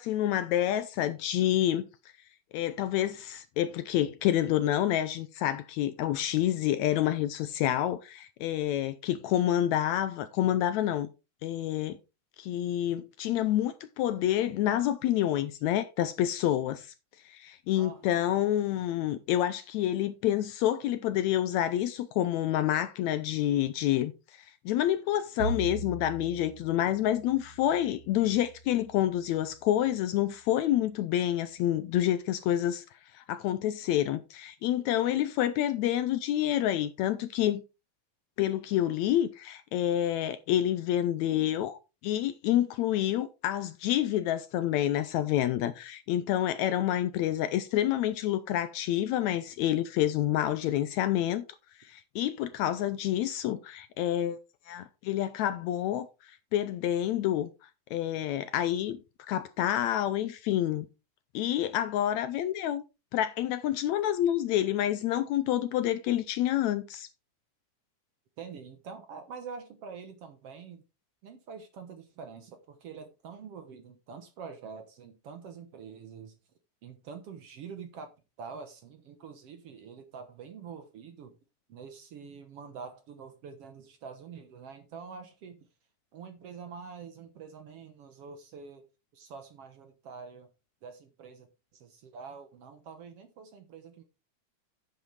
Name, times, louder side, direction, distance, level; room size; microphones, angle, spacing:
voice 1, 0.0-1.9 2.5-11.1 11.4-12.0 12.4-16.9 17.3-32.8 33.1-37.6 38.4-51.5 51.8-54.4 54.7-56.1 56.5-57.5 57.9-59.0 59.3-60.9 61.3-62.8 63.1-67.1, left 12 dB, 75° left, 1.7 m, -28 dB
voice 2, 17.7-18.3 68.4-70.8 71.2-76.4 76.8-78.1 78.4-81.3 81.7-85.7 86.1-88.8 89.1-90.5 90.8-91.5 91.7-94.0, right 6 dB, 60° right, 1.8 m, -46 dB
Bowed string instrument, 25.4-29.8, right 3 dB, 90° right, 1.2 m, -41 dB
9.8 x 7.9 x 3.3 m
omnidirectional pair, 3.6 m